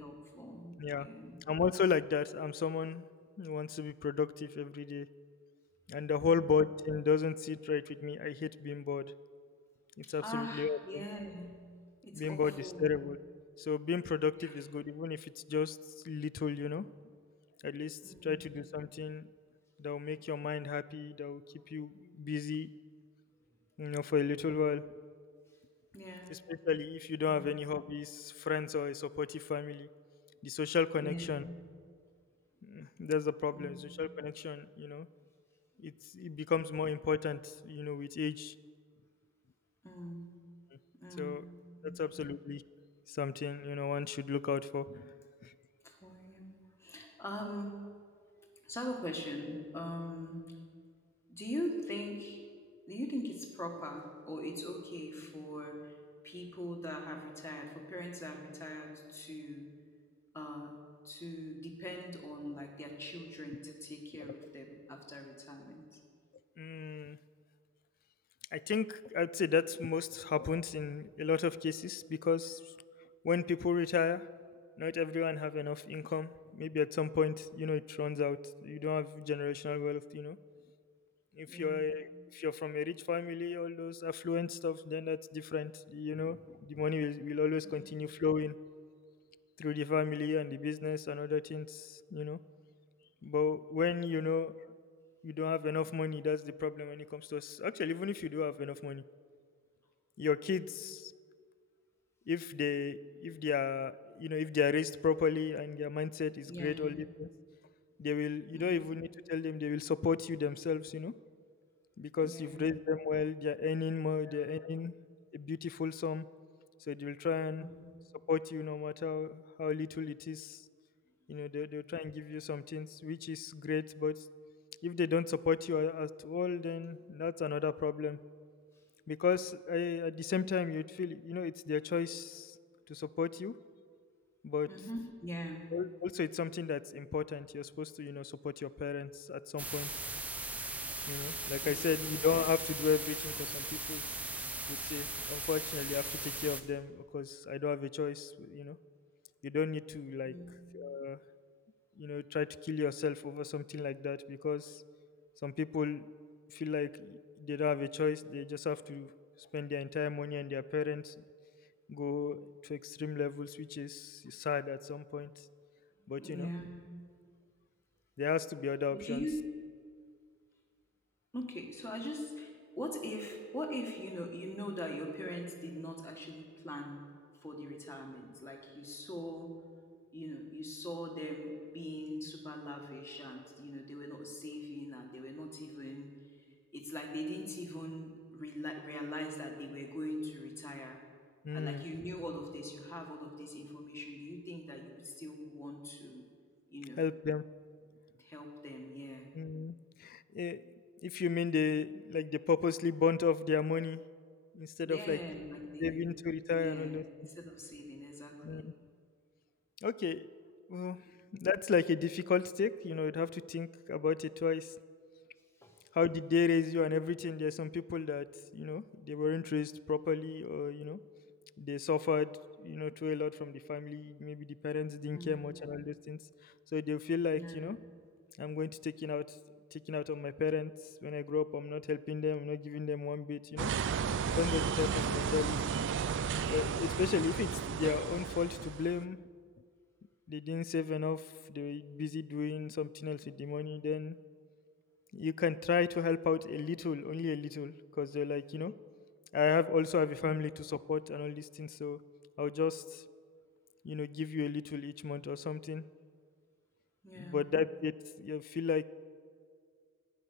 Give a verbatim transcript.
Yeah, I'm also like that. I'm someone who wants to be productive every day, and the whole board thing doesn't sit right with me. I hate being bored. It's absolutely Ah, awful. yeah, it's Being bored is awful. terrible. So being productive is good, even if it's just little, you know. At least try to do something that will make your mind happy, that will keep you busy, you know, for a little while. Yeah, Especially if you don't have any hobbies, friends, or a supportive family. The social yeah, connection, that's the problem. Social connection, you know, it's it becomes more important, you know, with age. So that's absolutely something, you know, one should look out for. for you. Um, so I have a question. Um, do you think do you think it's proper or it's okay for people that have retired, for parents that have retired to uh to depend on like their children to take care of them after retirement? Mm, I think I'd say that's most happens in a lot of cases because when people retire, not everyone have enough income. Maybe at some point, you know, it runs out. You don't have generational wealth, you know. If you're if you're from a rich family, all those affluent stuff, then that's different. You know, the money will, will always continue flowing through the family and the business and other things, you know. But when you know you don't have enough money, that's the problem when it comes to us. Actually, even if you do have enough money, your kids, if they if they are you know if they are raised properly and their mindset is great, all Yeah. these things, they will you don't even need to tell them, they will support you themselves, you know, because you've Yeah. raised them well, they're earning more, they're earning a beautiful sum, so they will try and support you no matter how, how little it is. You know, they, they'll try and give you some things, which is great, but if they don't support you at all, then that's another problem. Because I, at the same time you'd feel, you know, it's their choice to support you, but Yeah. al- also it's something that's important. You're supposed to, you know, support your parents at some point. You know, like I said, you don't have to do everything. For some people would say, unfortunately, I have to take care of them because I don't have a choice. You know, you don't need to like, uh, you know, try to kill yourself over something like that, because some people feel like they don't have a choice. They just have to spend their entire money and their parents go to extreme levels, which is sad at some point. But you know, Yeah. there has to be other Do options. you Okay, so I just what if what if you know you know that your parents did not actually plan for the retirement? Like you saw, you know, you saw them being super lavish and you know they were not saving and they were not even it's like they didn't even reali- realize that they were going to retire. And like you Mm, knew all of this, you have all of this information. Do you think that you would still want to, you know, help them. help them? Yeah. Mm. Eh, if you mean they like they purposely burnt off their money instead of like Yeah, like saving they, to retire and all yeah, those things. instead of saving, exactly. Mm. Okay, well, that's like a difficult take. You know, you'd have to think about it twice. How did they raise you and everything? There's some people that you know they weren't raised properly, or you know they suffered, you know, too a lot from the family. Maybe the parents didn't care much and all those things, so they feel like, you know, I'm going to taking out taking out on my parents when I grow up. I'm not helping them. I'm not giving them one bit. You know, depends on the type of mentality. Uh, especially if it's their own fault to blame, they didn't save enough, they were busy doing something else with the money, then you can try to help out a little, only a little, because they're like, you know, I have also have a family to support and all these things, so I'll just, you know, give you a little each month or something. Yeah. But that's it. You feel like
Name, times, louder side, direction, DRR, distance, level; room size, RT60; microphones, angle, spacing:
voice 1, 0.0-1.4 6.2-6.6 10.0-11.6 12.0-13.0 14.4-14.5 18.0-18.4 23.8-23.9 25.9-26.4 27.3-27.6 31.0-31.5 33.5-33.8 35.8-35.9 39.8-40.3 41.0-41.5 41.8-42.2 45.8-47.8 48.4-50.6 51.3-52.4 52.9-56.0 56.2-59.7 60.3-60.7 61.0-66.0 81.5-81.9 86.1-86.4 87.6-88.0 94.1-94.2 106.5-107.0 108.5-108.9 112.2-112.8 114.2-114.5 117.6-117.9 134.7-135.7 141.6-141.9 150.2-150.6 166.2-166.9 168.9-169.4 171.3-177.0 177.4-179.6 180.1-186.4 186.7-191.0 191.5-196.2 196.7-197.0 198.2-199.3 204.8-206.0 206.5-208.7 211.1-211.2 215.6-215.7 225.1-225.5 227.3-227.7 250.2-250.3 257.0-257.5, left 1 dB, 15° left, 1 dB, 1.8 m, -43 dB
voice 2, 1.5-3.1 3.4-5.1 5.9-9.1 10.0-11.0 12.1-13.2 13.6-15.8 16.0-16.9 17.6-19.3 19.8-21.4 21.7-22.7 23.8-24.8 26.3-29.9 30.4-31.5 32.6-35.1 35.8-38.5 41.2-41.4 41.8-42.6 43.1-45.1 45.4-45.5 66.6-67.2 68.5-72.6 73.2-74.3 74.8-80.4 81.3-88.6 89.6-92.4 93.2-94.7 95.2-99.0 100.2-101.1 102.3-107.3 108.0-111.1 112.0-114.9 115.3-116.3 116.9-117.7 118.3-120.6 121.3-124.2 124.8-128.2 129.1-132.5 132.9-133.5 134.4-134.7 135.7-139.9 141.1-144.0 144.7-148.8 149.4-150.3 150.7-151.2 152.0-154.8 155.4-156.1 156.5-159.1 159.4-161.1 161.9-165.3 166.1-166.5 168.2-169.2 191.4-191.8 197.0-197.4 199.3-200.7 201.0-204.0 204.5-205.2 205.8-207.0 208.4-208.7 209.8-210.3 210.7-211.0 211.3-214.7 215.9-218.3 218.5-221.0 221.6-226.2 226.7-227.8 228.4-229.3 229.7-230.7 231.0-233.7 234.4-235.7 236.5-239.2 240.3-244.2 245.1-248.7 249.3-252.0 252.4-253.0 253.8-255.8 257.2-257.9 258.2-258.8, left 6 dB, 45° left, 19 dB, 0.3 m, -34 dB
sound 1, 139.6-146.6, right 2 dB, 5° right, 0.7 m, -39 dB
sound 2, 233.6-239.0, right 6 dB, 60° right, 0.4 m, -34 dB
14.0 x 10.5 x 6.8 m, 2.1 s
head